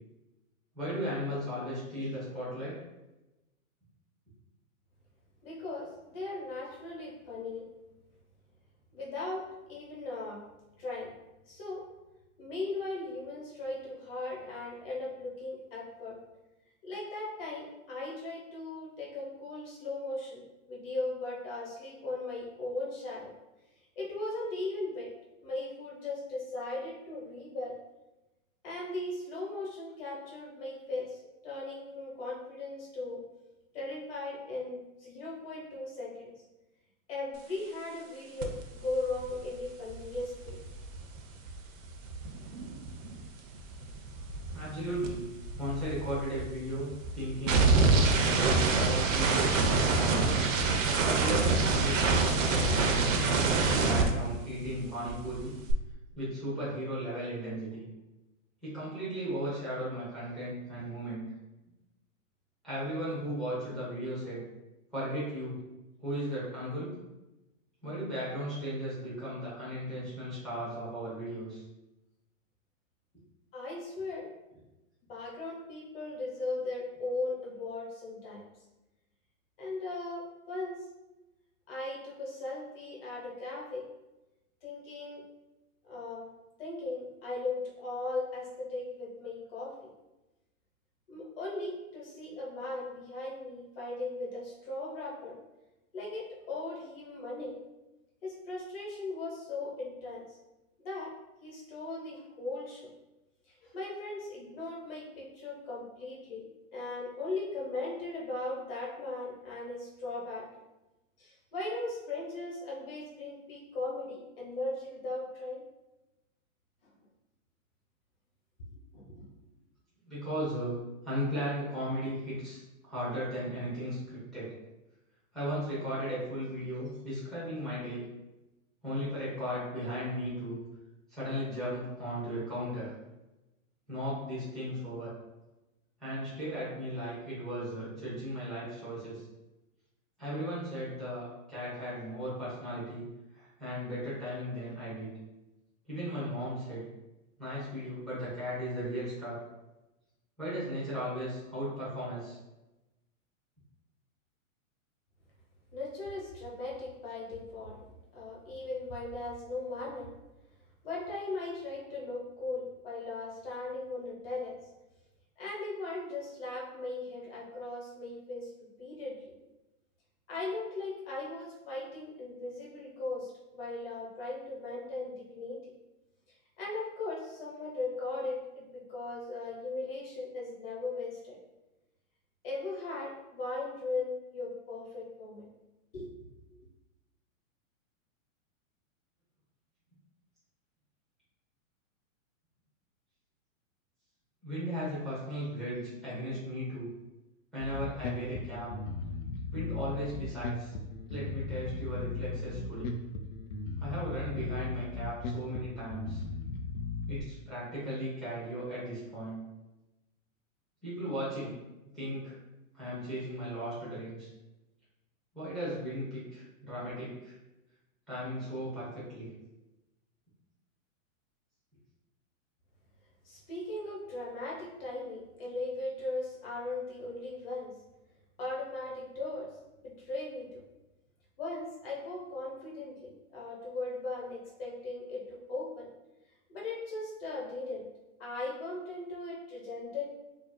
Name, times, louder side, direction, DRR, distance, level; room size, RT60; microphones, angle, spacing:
voice 1, 0.7-2.8 44.5-45.2 45.6-47.7 48.2-50.4 51.0-52.0 52.4-55.5 56.1-57.8 58.6-61.3 62.6-64.4 64.9-65.6 66.0-66.9 67.8-71.6 120.0-120.7 121.0-124.5 125.3-128.0 128.8-130.6 131.1-132.9 133.9-135.1 136.0-139.2 140.2-143.0 143.3-145.1 145.9-146.8 147.4-149.4 150.4-152.4 194.4-196.9 197.5-198.7 199.5-200.7 201.1-202.9 203.8-206.2 207.1-209.4 210.8-211.6 211.9-212.4 212.7-214.3 215.3-217.3 218.1-219.3, equal, ahead, -13 dB, 0.7 m, -36 dB
voice 2, 5.4-7.7 8.9-10.4 10.8-11.1 11.5-11.8 12.4-16.2 16.8-20.4 20.7-23.3 24.0-25.1 25.4-27.7 28.6-33.2 33.7-36.3 37.1-40.6 73.5-74.3 75.1-78.4 79.6-80.8 81.7-83.8 84.6-85.2 85.8-86.3 86.6-89.8 91.1-95.4 95.9-97.6 98.2-100.4 100.8-101.1 101.4-102.9 103.5-110.5 111.2-115.6 116.8-116.9 118.9-119.3 155.7-160.1 160.8-164.6 165.4-168.5 168.8-169.4 170.3-175.6 176.6-181.4 182.4-185.4 185.9-186.1 223.2-227.7 228.4-229.5 229.8-230.6 231.4-235.9 236.5-237.8 238.2-240.0, left 2 dB, 45° left, -3 dB, 1.1 m, -38 dB
sound 1, 38.4-38.6 38.9-43.3 43.5-54.8 55.1-55.7, right 3 dB, 70° right, 0.6 m, -27 dB
Bass guitar, 197.6-207.2, left 3 dB, 75° left, 0.6 m, -37 dB
4.8 x 2.7 x 2.2 m, 1.0 s
hypercardioid pair, 165°, 41 cm